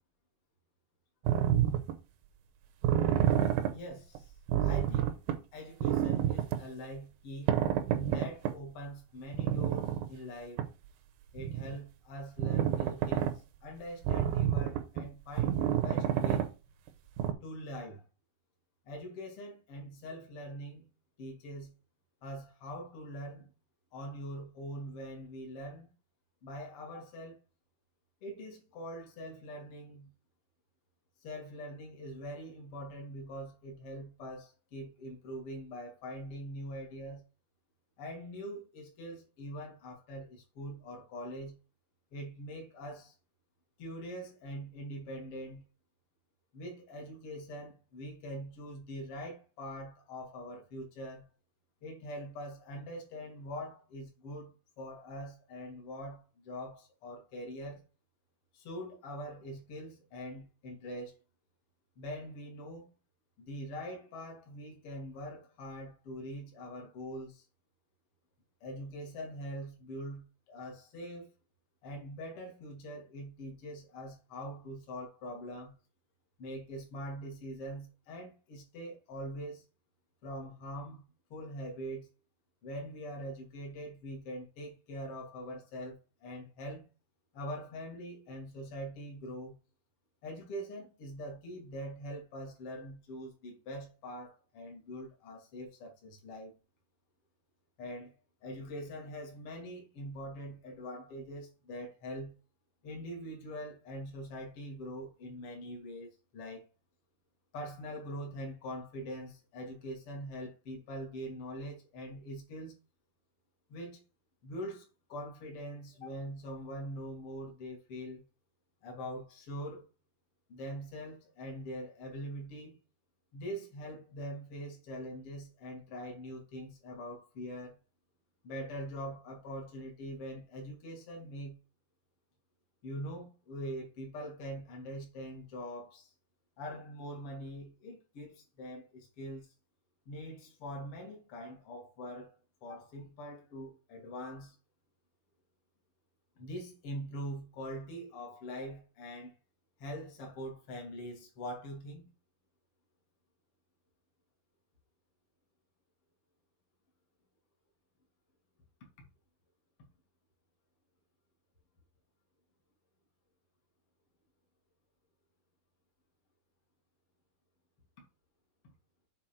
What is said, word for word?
Yes, I think education is a life key that opens many doors in life. It helps us learn new things, understand the world, and find the best way to live. Education and self-learning teaches us how to learn on your own. When we learn by ourselves, it is called self-learning. Self-learning is very important because it helps us keep improving by finding new ideas and new skills even after school or college. It makes us curious and independent. With education, we can choose the right path of our future. It helps us understand what is good for us and what jobs or careers suit our skills and interests. When we know the right path, we can work hard to reach our goals. Education helps build a safe and better future. It teaches us how to solve problems, make smart decisions, and stay always from harmful habits. When we are educated, we can take care of ourselves and help our family and society grow. Education is the key that helps us learn, choose the best path, and build a safe success life. And education has many important advantages that help individual and society grow in many ways, like personal growth and confidence. Education help people gain knowledge and skills which builds confidence. When someone know more, they feel about sure themselves and their ability. This help them face challenges and try new things about fear. Better job opportunity. When education make you know eh, people can understand jobs, earn more money. It gives them skills needs for many kind of work, for simple to advanced. This improve quality of life and help support families. What do you think?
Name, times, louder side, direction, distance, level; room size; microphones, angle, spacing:
sound 1, 1.3-1.9 2.8-3.7 4.2-4.3 4.5-5.3 5.8-6.6 7.5-8.5 9.3-10.1 10.6-10.7 11.4-11.7 12.4-13.3 14.0-15.0 15.4-16.5 16.9-17.0 17.2-17.3, right 10 dB, 80° right, 2.5 m, -28 dB
voice 1, 3.7-4.3 4.6-5.2 5.5-7.5 8.0-10.6 11.3-16.5 17.4-18.0 18.9-20.9 21.2-21.7 22.2-23.5 23.9-25.9 26.4-27.4 28.2-30.1 31.2-37.2 38.0-41.6 42.1-43.1 43.8-45.6 46.5-51.3 51.8-57.8 58.5-61.1 62.0-62.9 63.4-67.4 68.6-71.3 71.8-75.7 76.4-79.6 80.2-81.0 81.3-82.1 82.6-86.9 87.3-89.6 90.2-96.5 97.8-98.1 98.4-102.3 102.8-106.7 107.5-112.8 113.7-114.0 114.4-118.2 118.8-119.9 120.5-122.8 123.3-127.8 128.4-131.6 132.8-136.1 136.6-139.5 140.1-142.4 142.6-144.6 146.4-149.4 149.8-152.0, equal, 40° left, 2.7 m, -43 dB
7.8 x 4.3 x 4.5 m
omnidirectional pair, 4.5 m